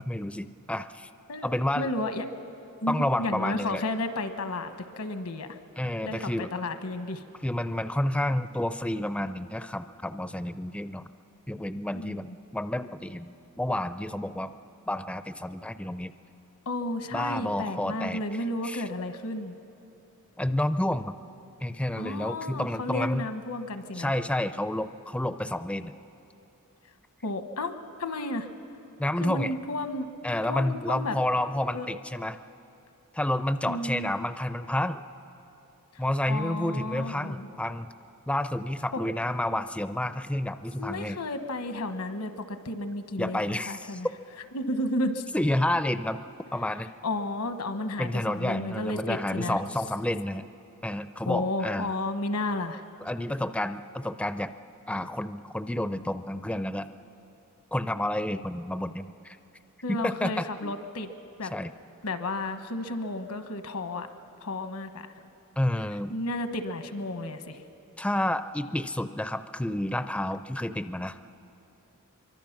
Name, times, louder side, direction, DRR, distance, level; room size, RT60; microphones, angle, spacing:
voice 1, 0.0-1.1 1.4-1.9 2.9-3.8 5.8-6.5 7.4-11.1 11.5-13.3 13.6-14.5 14.9-16.1 17.1-18.2 18.6-18.8 20.4-21.2 21.6-23.3 24.0-25.9 29.0-29.5 30.2-32.4 33.1-35.0 36.0-37.9 38.3-41.2 43.2-44.0 45.3-46.2 46.5-46.9 48.0-50.5 50.8-51.9 53.0-54.5 54.9-56.9 57.7-59.4 59.9-60.7 61.5-61.7 65.6-66.1 68.0-71.2, left 1 dB, 5° left, 11 dB, 0.4 m, -30 dB
voice 2, 1.7-2.2 2.8-4.7 5.0-5.6 6.0-7.2 11.9-12.4 16.7-19.6 22.0-24.1 27.2-27.7 28.0-28.5 29.2-30.1 30.5-31.2 31.7-31.9 33.6-34.1 35.9-37.5 38.9-39.0 40.8-44.1 44.5-45.3 47.0-49.6 51.3-52.8 59.8-61.1 61.4-61.5 62.0-64.1 64.4-65.3 66.1-67.6, left 2 dB, 80° left, 8 dB, 1.2 m, -32 dB
24.0 x 24.0 x 6.0 m, 2.8 s
head